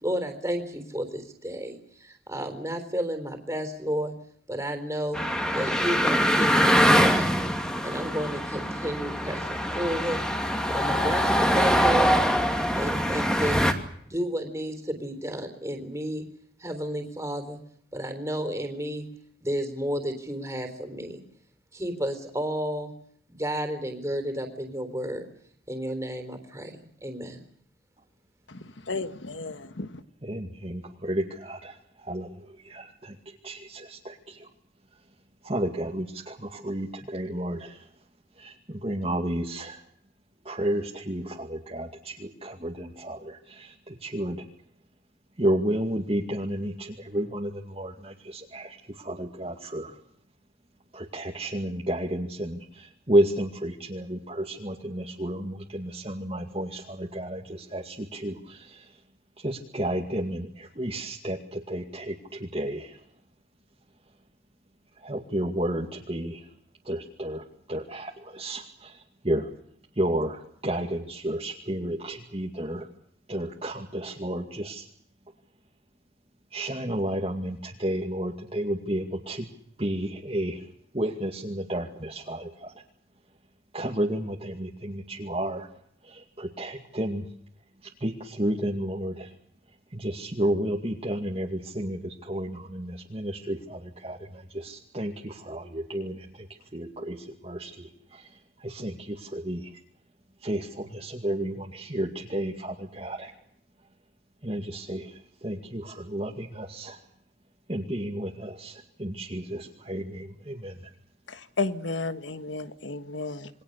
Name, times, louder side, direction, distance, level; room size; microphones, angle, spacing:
voice 1, 0.0-4.1 4.5-5.2 5.5-7.3 7.8-10.2 10.7-12.2 12.8-13.6 14.0-16.2 16.6-17.6 17.9-19.1 19.4-21.2 21.7-22.9 23.4-25.3 25.7-26.8 27.0-27.4, equal, 15° right, 3.8 m, -32 dB
sound 1, 5.1-13.7, equal, 5° left, 2.4 m, -23 dB
voice 2, 28.5-30.0 111.3-113.5, left 3 dB, 90° left, 1.6 m, -33 dB
voice 3, 30.2-33.2 33.4-34.5 35.4-37.8 38.4-39.8 40.5-44.4 45.4-50.0 50.9-58.9 59.4-63.0 65.0-66.4 66.9-69.5 70.0-72.9 73.3-74.8 76.5-79.5 79.8-80.6 80.9-82.7 83.7-85.7 86.0-87.2 88.0-89.3 89.9-96.5 96.7-98.3 98.6-99.7 100.4-103.3 104.4-107.0 107.7-110.8, right 1 dB, 30° right, 2.2 m, -32 dB
28.0 x 22.0 x 6.7 m
head